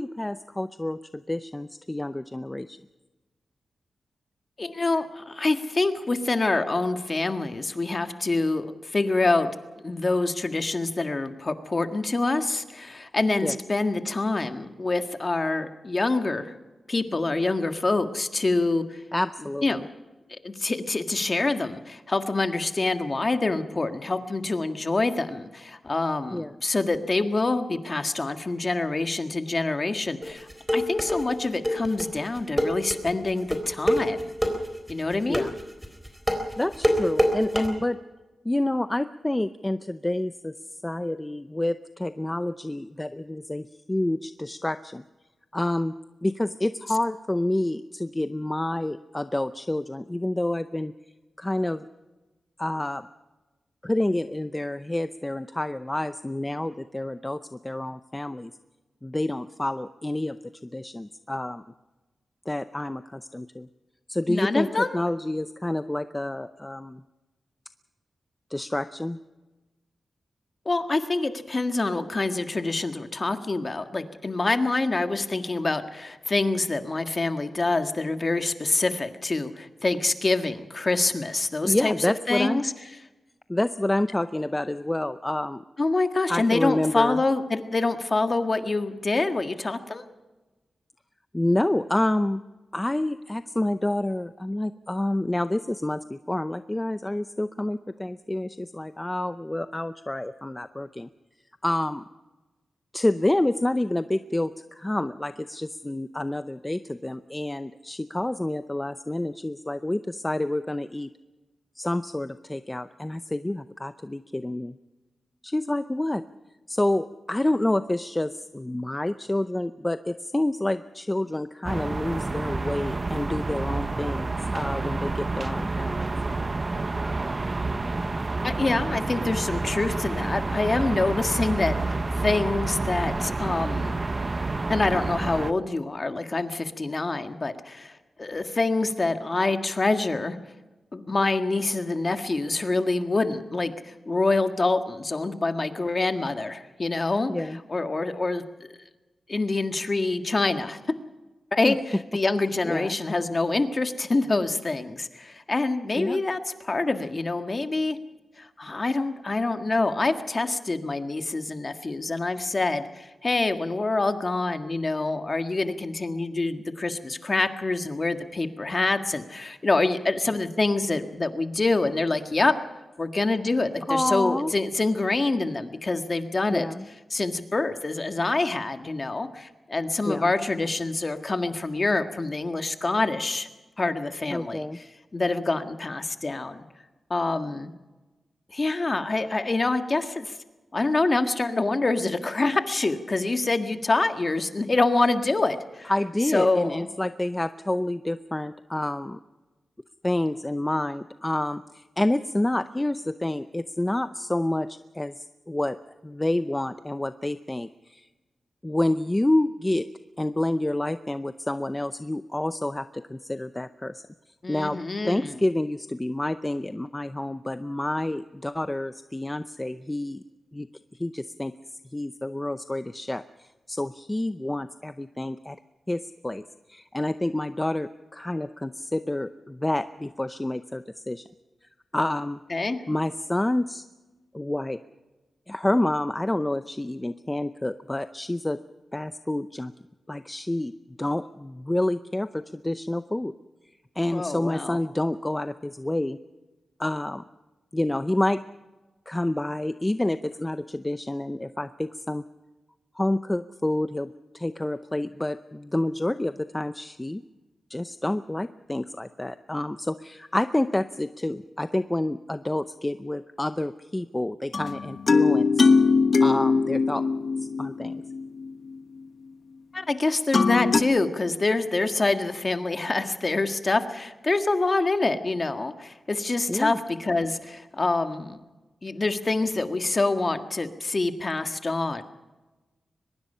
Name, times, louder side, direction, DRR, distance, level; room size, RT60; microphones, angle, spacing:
voice 1, 0.0-2.8 13.4-13.6 19.1-19.9 26.3-26.5 35.3-35.5 36.6-38.0 38.4-40.5 40.8-45.0 45.5-45.9 46.2-50.9 51.4-51.8 52.6-53.1 53.8-58.5 59.0-60.4 60.6-61.6 62.5-63.7 64.1-67.0 68.5-69.2 81.6-82.6 83.5-85.6 86.3-87.2 91.3-92.4 92.7-101.1 101.6-102.0 102.9-111.1 111.8-114.8 115.4-116.2 116.7-126.1 147.3-147.6 151.7-151.8 152.6-152.9 156.0-156.2 173.9-174.5 176.5-176.8 180.1-180.3 184.3-184.8 195.9-199.2 200.0-205.8 206.0-208.1 208.6-209.9 210.2-214.0 214.5-214.8 215.0-220.2 220.5-220.7 221.0-221.5 221.9-225.6 225.9-226.4 226.7-231.3 231.9-232.4 232.9-233.8 234.3-234.8 235.5-238.6 238.9-239.7 240.1-240.7 241.0-243.3 244.0-246.2 246.8-247.2 247.7-248.4 249.1-252.2 253.0-257.2 257.7-265.7 266.2-267.0 267.4-267.9 276.5-276.8, left 1 dB, 15° left, 11 dB, 0.6 m, -28 dB
voice 2, 4.6-9.5 9.8-16.5 16.9-19.0 19.6-19.8 20.4-34.3 34.9-35.5 64.3-65.0 70.6-81.9 82.3-82.7 85.8-90.0 128.4-134.0 134.7-137.9 138.2-140.4 140.9-147.3 147.7-148.7 149.3-150.8 151.5-158.0 158.4-172.5 173.0-176.6 177.1-183.5 183.8-184.6 185.1-186.6 187.1-187.7 188.5-190.4 190.7-195.9 196.3-196.9 214.4-215.4 232.5-232.8 244.1-244.8 269.7-278.4 278.8-282.0, left 3 dB, 35° left, 7 dB, 1.7 m, -26 dB
sound 1, 30.2-37.7, equal, 5° right, 4.0 m, -25 dB
sound 2, 121.6-135.5, right 3 dB, 35° right, 0.9 m, -29 dB
sound 3, 264.5-268.5 270.3-270.8, left 4 dB, 50° left, 1.2 m, -21 dB
23.0 x 21.0 x 5.6 m, 1.1 s
wide cardioid pair, 105°, 0 cm